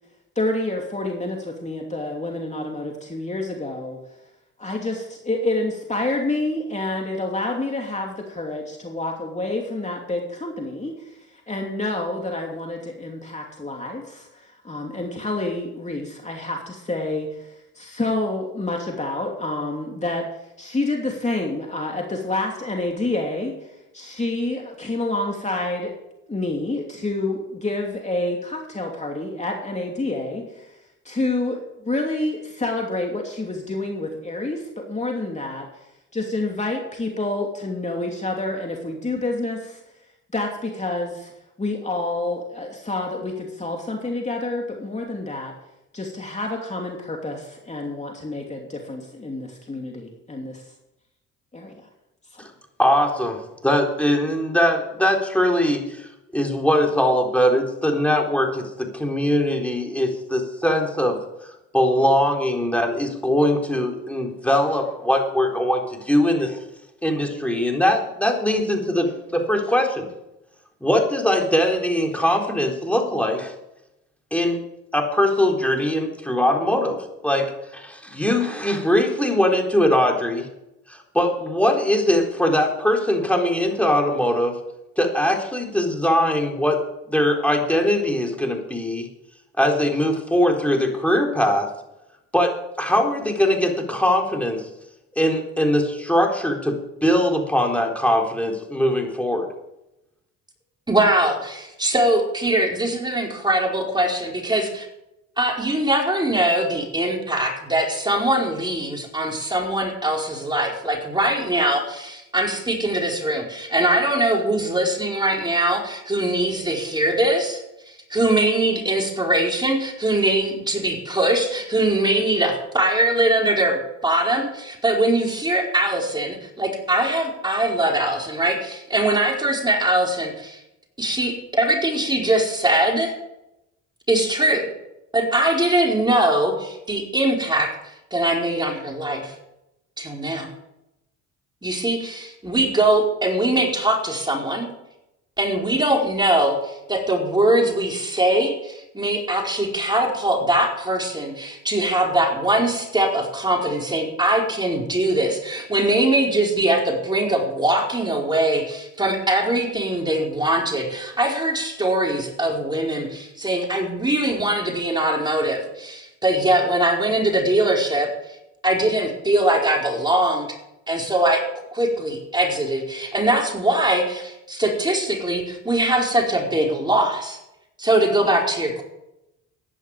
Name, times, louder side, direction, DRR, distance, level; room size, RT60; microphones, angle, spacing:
voice 1, 0.3-4.0 4.6-20.3 20.6-25.9 26.3-30.8 31.0-35.7 36.1-39.8 40.3-41.3 41.6-45.5 45.9-50.6 51.5-51.8 52.3-52.4, left 2 dB, 20° left, 1 dB, 2.9 m, -28 dB
voice 2, 52.8-61.2 61.7-66.6 67.0-70.1 70.8-73.5 74.3-74.6 74.9-77.0 77.2-80.5 80.9-84.6 85.0-86.8 87.1-89.1 89.6-91.7 92.3-94.6 95.2-99.5, left 1 dB, 5° left, 1 dB, 3.9 m, -21 dB
voice 3, 100.9-104.9 105.4-117.6 118.1-130.6 131.0-133.1 134.1-134.7 135.1-137.7 138.1-139.3 140.0-140.5 141.6-144.7 145.4-168.1 168.6-170.5 170.9-171.4 171.7-177.4 177.8-178.8, right 1 dB, 15° right, 0 dB, 4.6 m, -21 dB
15.5 x 11.0 x 5.1 m, 0.88 s
supercardioid pair, 65°, 32 cm